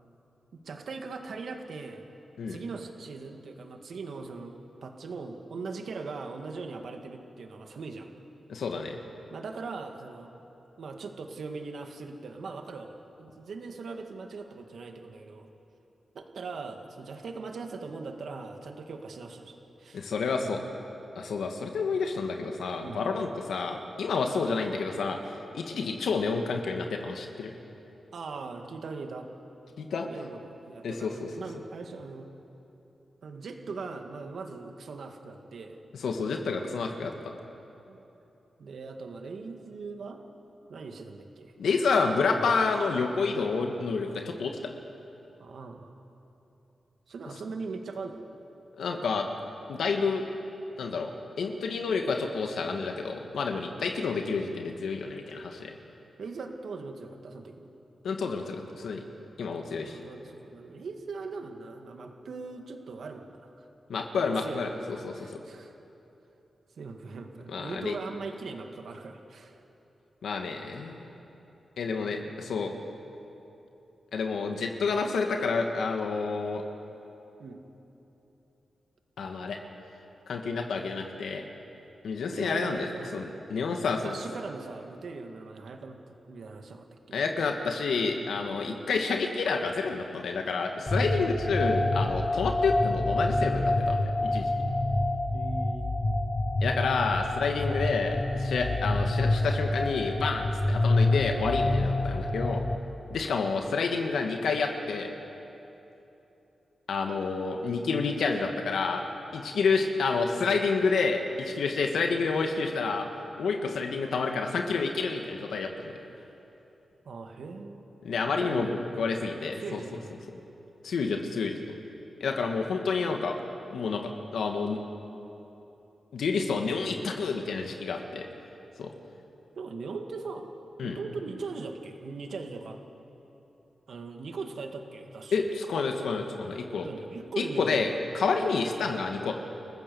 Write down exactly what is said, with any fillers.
弱体化が足りなくて、うん、次のシーズンというか、まあ、次のそのパッチも同じキャラが同じように暴れてるっていうのは寒いじゃん。そうだね。まあ、だからその、まあ、ちょっと強めにナーフするっていうのはまあ分かるわ。全然それは別に間違ったことじゃないと思うんだけど、だったらその弱体化間違ってたと思うんだったらちゃんと強化し直してほしい。それはそう。あ、そうだ、それで思い出したんだけどさ、バロラントさ、今はそうじゃないんだけどさ、一時期超ネオン環境になってたの知ってる？ああ、聞いた聞いた聞いたえ、そうそうそうそう、まあ、あれでしょ、あのジェットが、まあ、まずクソナーフがあって、そうそう、ジェットがクソナーフがあった。で、あと、まあ、レイズは何してたんだっけ？レイズはブラパーの横移動能力がちょっと落ちた。ああ、それはそんなにめっちゃ変わるの？なんかだいぶなんだろう、エントリー能力はちょっと落ちた感じだけど、まあでも立体機能できる時点で強いよねみたいな話で。レイズは当時も強かった、その時。うん、当時も強かった、すでに今も強いし。レイズはあれだもんな、マップちょっとあるもんな。マップある、マップある、そうそうそうそう。強いマップある。まあね、あんまりきれいマップとかあるから。まあね、え、でもね、そう。え、でも、ジェットがナフされたから、あのー、うん、あの、あれ、環境になったわけじゃなくて、純粋にあれなんだよ、そのネオンさ、最初からのさ、打てるようになるまで早くなったみたいな話なかったっけ？早くなったし、あの、一回射撃エラーがゼロになったんで、だから、スライディング中、あの、止まって打っても同じセーブになってたんだよ、一時期。だから、スライディングで、しあのしした瞬間に、バーンっつって頭抜いて終わりみたいなのだったんだけど、で、しかも、スライディングがにかいあって、あの、にキルリチャージだったから、いちキル、あの、スライディングでいちキルして、スライディングでもういちキルしたら、もういっこスライディング溜まるからさんキルでいけるみたいな状態だったんで。ああ、へえ。で、あまりにも壊れすぎて、そうそうそうそう。強いじゃん、強いじゃん。だからもう本当になんか、もうなんか、あの、デュエリストはネオン一択みたいな時期があって、そう。なんかネオンってさ、うん、本当ににチャージだっけ？ に チャージとか。あの、にこ使えたっけ？え、使えない、使えない、使えない。いっこだった。いっこで、代わりにスタンがにこ。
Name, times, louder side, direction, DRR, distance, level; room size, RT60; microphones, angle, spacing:
voice 1, 0.5-2.0 2.5-4.6 4.8-8.1 9.3-10.3 10.8-15.5 16.1-20.4 22.8-23.0 28.1-29.3 30.0-32.3 33.2-35.8 37.9-38.1 38.6-40.2 40.7-41.5 45.4-45.9 47.1-48.2 56.2-57.7 59.8-63.7 64.4-65.7 66.8-69.6 71.8-72.9 77.4-77.6 82.3-83.3 83.8-87.2 95.3-95.9 97.6-97.8 117.1-117.8 118.3-120.1 129.6-130.5 130.8-132.8 133.9-135.5 136.8-138.0, right 4 dB, 75° right, 4 dB, 2.0 m, -40 dB
voice 2, 8.5-9.0 19.9-20.6 21.2-25.2 25.5-27.5 29.8-30.1 30.8-31.1 36.0-37.3 41.6-44.6 48.8-49.3 49.7-50.2 50.8-51.1 51.4-55.7 58.0-59.0 59.4-60.0 63.9-65.3 67.5-67.9 70.2-71.0 71.8-72.7 74.1-76.6 79.2-79.6 80.3-81.4 82.0-84.1 87.1-94.5 96.6-102.6 103.1-105.1 106.9-109.0 109.3-113.1 113.4-115.9 118.0-119.8 120.8-121.6 122.2-123.4 123.7-124.8 126.1-128.3 128.8-128.9 130.8-131.0 135.3-136.9 137.4-137.9 138.1-139.3, left 4 dB, 90° left, 3 dB, 1.6 m, -29 dB
sound 1, 90.9-102.8, left 2 dB, 30° left, 1.5 m, -27 dB
28.5 x 15.5 x 7.0 m, 3.0 s
cardioid pair, 75°, 0 cm